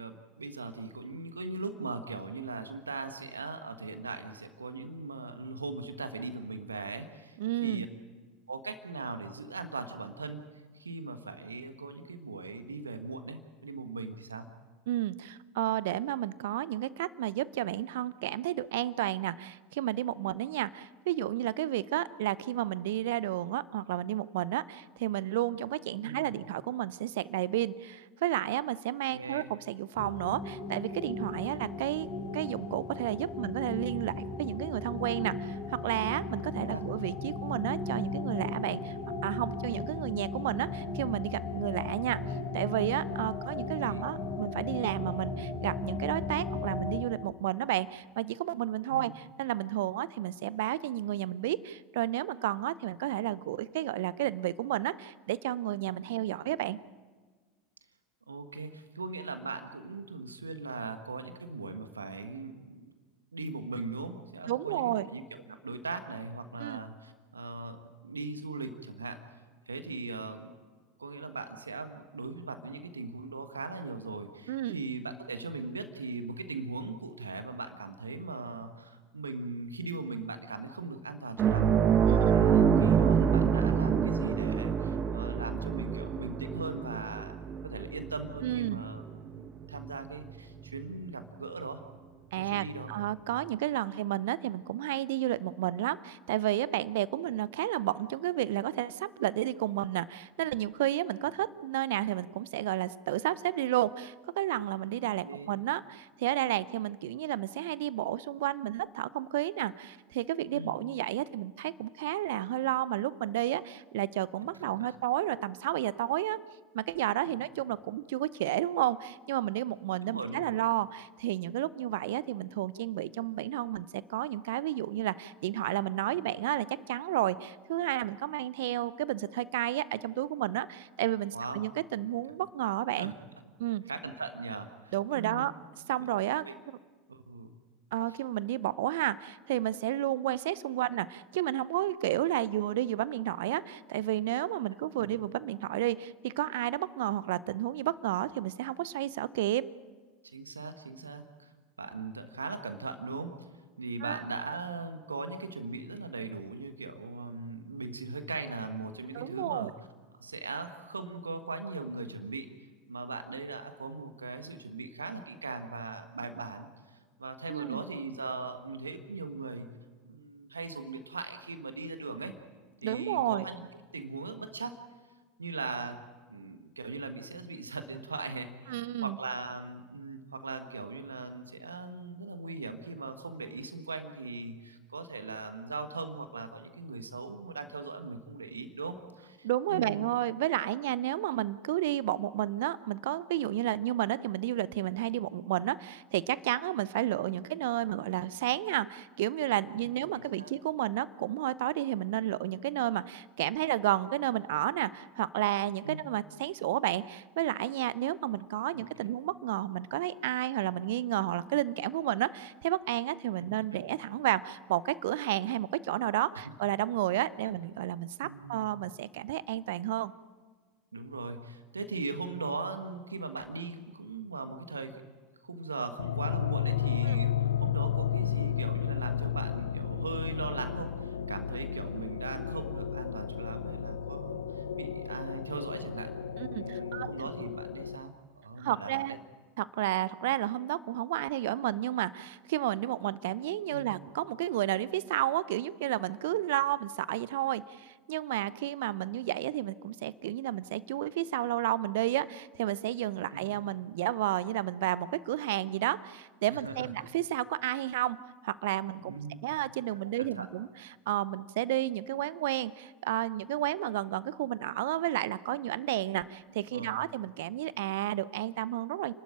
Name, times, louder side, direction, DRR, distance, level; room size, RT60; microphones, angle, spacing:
voice 1, 0.0-7.9 8.5-10.4 10.7-14.5 26.0-26.3 29.1-29.5 36.6-36.8 43.8-44.0 48.9-49.1 56.0-56.5 58.3-62.8 63.3-69.2 69.7-70.5 71.0-87.4 87.6-89.0 89.3-91.8 92.4-92.9 105.2-105.5 110.5-110.7 114.8-115.0 120.0-120.4 131.3-131.6 133.0-133.1 133.9-135.5 136.4-136.5 137.1-137.5 138.1-138.2 145.0-145.1 150.2-151.5 151.8-153.5 153.8-159.7 160.2-162.5 162.9-169.7 170.0-172.3 172.8-173.7 173.9-174.8 175.4-176.0 176.3-190.0 200.4-200.5 205.8-206.0 208.7-209.1 218.2-218.7 220.9-225.0 225.4-236.1 236.5-239.0 243.7-243.9 253.3-253.4 256.5-256.9 259.1-259.4 259.9-260.5 266.7-267.0, right 3 dB, 85° right, 9 dB, 1.5 m, -39 dB
voice 2, 7.4-7.9 14.9-32.1 32.3-38.9 39.2-42.2 42.5-49.1 49.4-56.8 64.5-65.1 66.6-66.8 74.5-74.8 82.1-82.3 88.4-88.8 92.3-116.4 116.7-133.1 133.6-133.8 134.9-135.5 135.9-136.4 137.9-149.6 154.0-154.2 159.1-159.7 167.5-167.8 172.8-173.4 178.7-179.2 189.4-220.1 227.1-227.2 236.4-237.1 238.6-239.2 239.6-258.2 258.4-259.1 259.4-260.7 261.1-269.1, right 14 dB, 70° right, 19 dB, 0.6 m, -31 dB
sound 1, 29.9-47.0, left 3 dB, 55° left, 3.8 m, -36 dB
sound 2, 81.4-90.3 90.7-90.8 92.9-93.0, right 7 dB, 40° right, 1.6 m, -27 dB
sound 3, 226.0-238.0, left 9 dB, 80° left, 0.6 m, -33 dB
29.5 x 12.5 x 8.9 m, 1.5 s
figure-of-eight pair, 80°, 0 cm